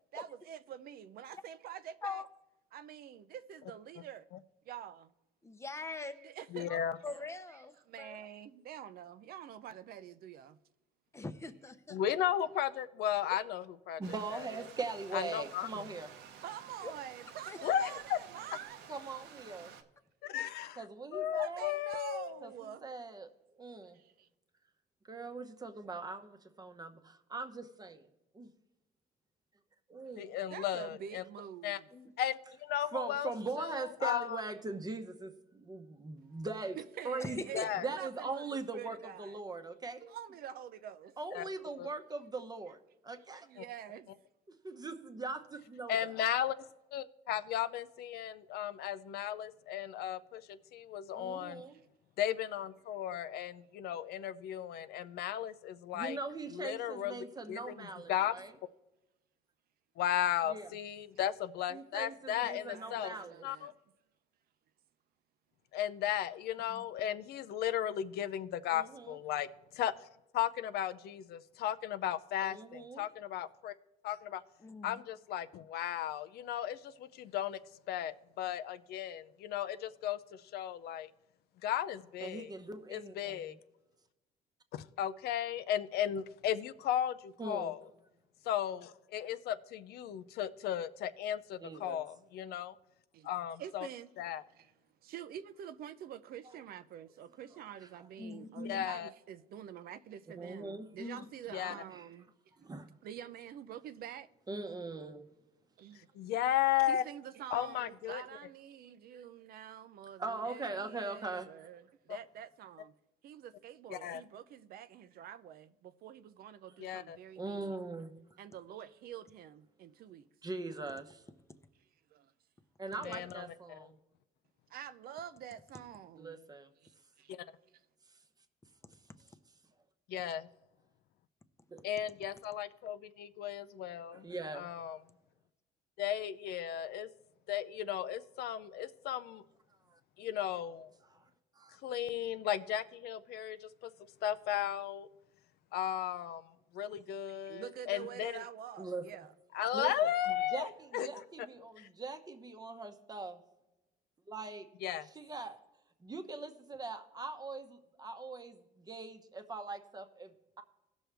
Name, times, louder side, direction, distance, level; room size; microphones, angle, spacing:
voice 1, 0.1-2.2 2.7-4.3 4.7-5.1 5.9-6.7 7.9-10.6 16.4-18.8 21.4-22.9 23.9-24.3 30.5-31.9 36.8-39.4 40.1-41.1 43.3-44.1 45.0-45.2 51.6-51.8 62.7-63.7 93.1-93.3 93.6-94.1 94.5-94.7 95.0-102.3 103.0-104.3 105.8-106.1 106.9-112.9 113.2-117.8 118.4-120.3 122.1-122.3 124.7-126.4 126.8-127.3 147.2-149.3, right 10 dB, 60° right, 0.5 m, -47 dB
voice 2, 5.4-6.1 6.7-8.2 11.1-12.0 16.8-16.9 17.5-17.6 31.9-32.1 37.2-37.7 66.7-66.8 74.6-75.0 98.2-98.9 101.0-101.3, left 3 dB, 15° left, 0.7 m, -42 dB
voice 3, 6.5-7.0 11.9-14.0 14.3-14.5 15.1-15.8 17.6-18.2 20.2-20.8 21.1-22.5 30.2-31.2 31.6-31.8 32.2-33.3 33.6-34.4 37.5-37.9 41.3-41.5 41.8-41.9 45.9-51.6 52.2-56.2 56.5-58.4 60.0-63.1 63.4-63.7 65.7-70.1 70.3-73.8 74.0-74.4 74.8-77.6 77.9-81.1 81.6-82.5 82.9-83.5 84.7-87.8 88.4-92.7 93.2-93.9 94.2-94.4 98.6-99.1 101.5-101.7 106.1-107.0 107.5-108.2 112.1-112.2 113.9-114.2 116.8-117.2 123.0-123.9 127.3-127.5 130.1-130.5 131.8-134.2 134.5-135.0 136.0-137.1 137.5-139.4 140.2-140.9 141.8-143.9 144.2-145.1 145.7-148.4 149.5-150.7 150.9-151.2 151.8-151.9 154.8-155.1, left 11 dB, 70° left, 0.5 m, -35 dB
voice 4, 14.0-16.1 18.9-19.7 20.8-21.7 22.4-22.5 22.8-23.3 23.5-24.0 25.0-28.1 28.3-28.5 29.9-30.3 32.9-36.8 37.0-37.4 37.8-40.1 41.2-43.5 44.6-46.1 51.1-51.8 55.9-58.5 60.5-60.7 61.7-63.5 68.7-69.2 72.4-73.1 82.2-83.6 87.4-87.8 91.6-92.0 97.8-97.9 100.3-100.9 101.7-102.1 102.6-102.9 104.5-105.3 110.2-111.5 117.4-118.1 120.4-121.2 122.8-124.0 126.2-126.7 131.7-131.8 134.1-134.7 139.9-140.0 141.1-141.3 141.5-141.8 148.8-149.0 149.7-150.1 150.5-153.4 154.3-154.7 155.1-155.6 156.0-160.3, right 3 dB, 25° right, 0.9 m, -41 dB
Stream, 14.0-19.8, right 8 dB, 80° right, 0.9 m, -53 dB
17.0 x 6.1 x 3.4 m
cardioid pair, 110°, 17 cm